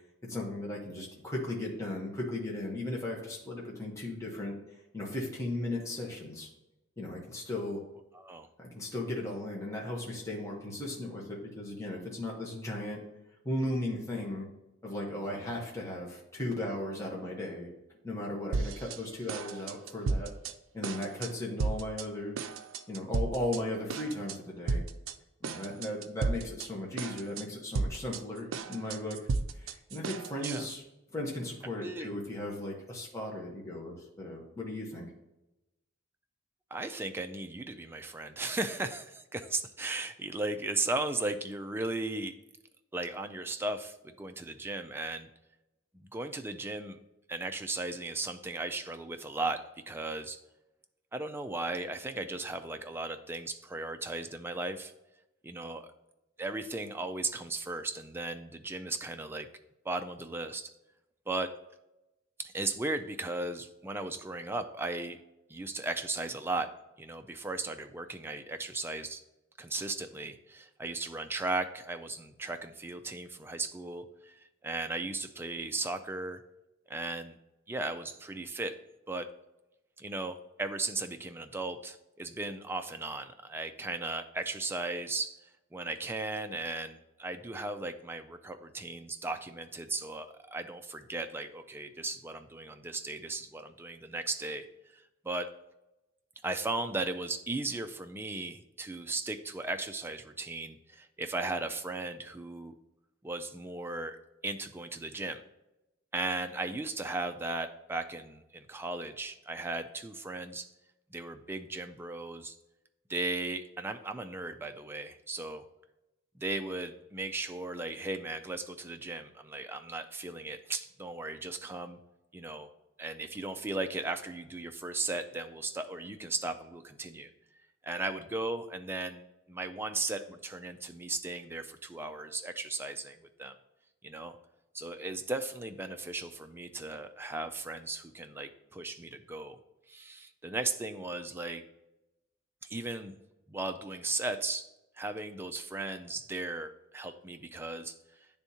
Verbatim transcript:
It's something that I can just quickly get done, quickly get in, even if I have to split it between two different, you know, fifteen minute sessions. You know, I can still Oh, I can still get it all in, and that helps me stay more consistent with it because again, if it's not this giant looming thing of like, oh, I have to have two hours out of my day, no matter what, I'm gonna cut those two hours out for that, and then that cuts into all my other, you know, all, all my other free time for the day. That, that, that makes it so much easier, that makes it so much simpler in my book. And I think friends, yeah. friends can support it too if you have like a spotter that you go with. Uh, what do you think? I think I need you to be my friend. 'Cause, you- like, it sounds like you're really like on your stuff with going to the gym, and going to the gym and exercising is something I struggle with a lot because I don't know why. I think I just have like a lot of things prioritized in my life. You know, everything always comes first, and then the gym is kind of like bottom of the list. But it's weird because when I was growing up, I used to exercise a lot. You know, before I started working, I exercised consistently. I used to run track. I was in track and field team from high school, and I used to play soccer. And yeah, I was pretty fit. But you know, ever since I became an adult, it's been off and on. I kind of exercise when I can, and I do have like my workout routines documented so uh, I don't forget, like, okay, this is what I'm doing on this day, this is what I'm doing the next day. But I found that it was easier for me to stick to an exercise routine if I had a friend who was more into going to the gym. And I used to have that back in, in college. I had two friends. They were big gym bros. They, and I'm, I'm a nerd, by the way. So they would make sure, like, hey, man, let's go to the gym. I'm like, I'm not feeling it. Don't worry, just come, you know. And if you don't feel like it after you do your first set, then we'll stop, or you can stop and we'll continue. And I would go, and then my one set would turn into me staying there for two hours exercising with them, you know? So it's definitely beneficial for me to have friends who can like push me to go. The next thing was like, even while doing sets, having those friends there helped me because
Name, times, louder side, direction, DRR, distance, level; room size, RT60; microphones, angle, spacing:
voice 1, 0.3-4.5 4.9-6.5 7.0-7.8 8.6-13.0 13.4-14.4 14.8-17.7 18.0-20.3 20.7-22.4 22.9-24.8 25.4-29.2 29.5-30.8 31.1-35.1, left 1 dB, 15° left, -3 dB, 1.0 m, -36 dB
voice 2, 8.1-8.5 30.4-30.7 31.8-32.1 36.7-42.4 42.9-45.3 45.9-47.0 47.3-50.4 51.1-54.9 55.4-55.9 56.4-59.5 59.8-60.7 61.3-61.5 62.4-65.2 65.5-66.7 67.0-69.2 69.6-76.4 76.9-77.4 77.7-78.7 79.1-79.3 80.0-94.7 94.9-95.5 96.4-102.7 103.2-105.4 106.1-110.7 111.1-112.5 113.1-115.7 116.3-122.0 122.3-122.7 123.0-127.3 127.8-133.6 134.0-134.4 134.7-139.6 139.9-141.6 142.6-143.2 143.5-144.7 145.0-148.3, right 2 dB, 10° right, 7 dB, 0.3 m, -36 dB
sound 1, 18.5-19.0 19.3-20.5 20.8-21.3 21.6-22.1 22.4-23.6 23.9-24.4 24.7-25.1 25.4-26.7 27.0-27.4 27.7-30.8, right 3 dB, 85° right, 0.4 m, -33 dB
9.6 x 3.5 x 2.8 m, 0.97 s
head